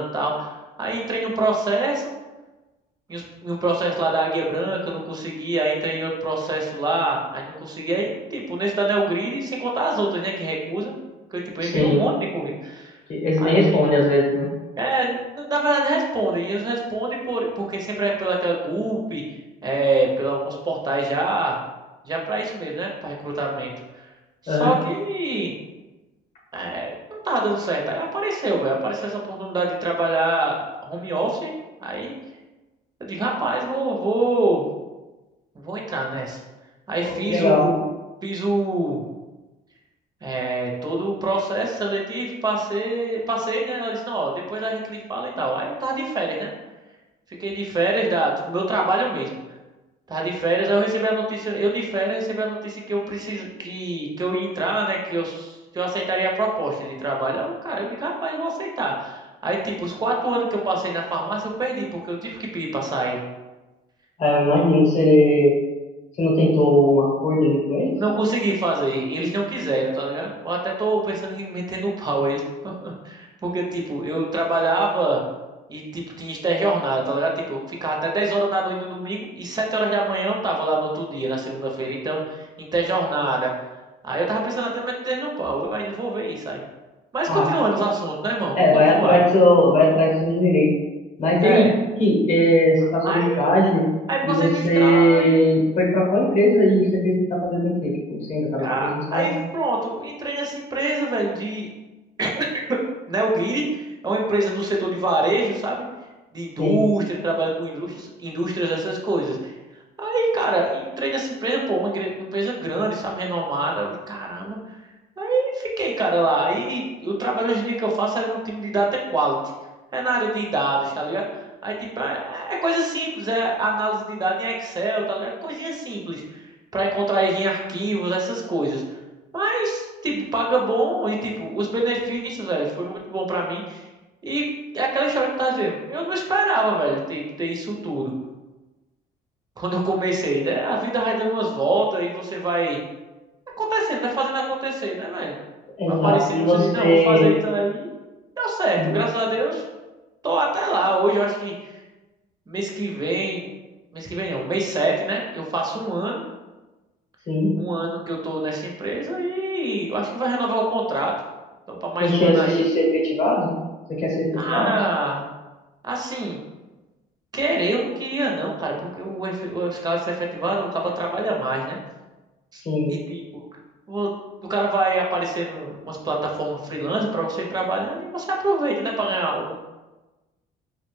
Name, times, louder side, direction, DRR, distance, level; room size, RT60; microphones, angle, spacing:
voice 1, 0.0-2.1 3.1-10.9 11.3-13.0 13.4-13.8 14.8-19.2 19.6-21.6 22.0-24.1 24.4-25.5 26.5-31.5 31.8-32.1 33.0-34.6 35.6-36.4 36.9-37.8 38.2-39.0 40.2-46.5 47.4-49.4 50.1-63.2 67.9-75.2 75.7-83.5 84.0-86.6 87.1-88.7 88.9-89.2 91.4-91.7 93.0-93.6 94.1-95.5 98.6-101.7 102.2-102.8 103.1-105.9 106.3-109.6 110.0-114.8 115.2-119.5 119.9-126.4 126.7-129.0 129.3-133.9 134.2-134.5 134.7-138.1 139.6-142.8 143.6-145.3 145.9-147.9 148.4-149.6 150.2-151.8 152.5-153.5 153.9-156.2 157.5-161.1 161.7-162.6 164.4-165.3 165.8-166.4 167.3-171.8 172.5-172.6 172.9-173.4 173.9-174.1 174.4-179.5, right 2 dB, 25° right, 0 dB, 0.5 m, -25 dB
voice 2, 11.6-12.0 13.1-14.5 24.5-24.7 37.0-37.7 64.2-65.5 66.2-67.9 87.3-87.5 88.5-90.7 91.2-91.7 92.0-93.8 94.2-99.3 106.6-106.8 145.8-147.3 148.8-148.9 157.3-157.5 162.0-163.5 163.9-164.7 172.7-172.9, left 1 dB, 45° left, -2 dB, 0.8 m, -19 dB
2.3 x 2.1 x 3.0 m, 1.1 s
cardioid pair, 110°, 17 cm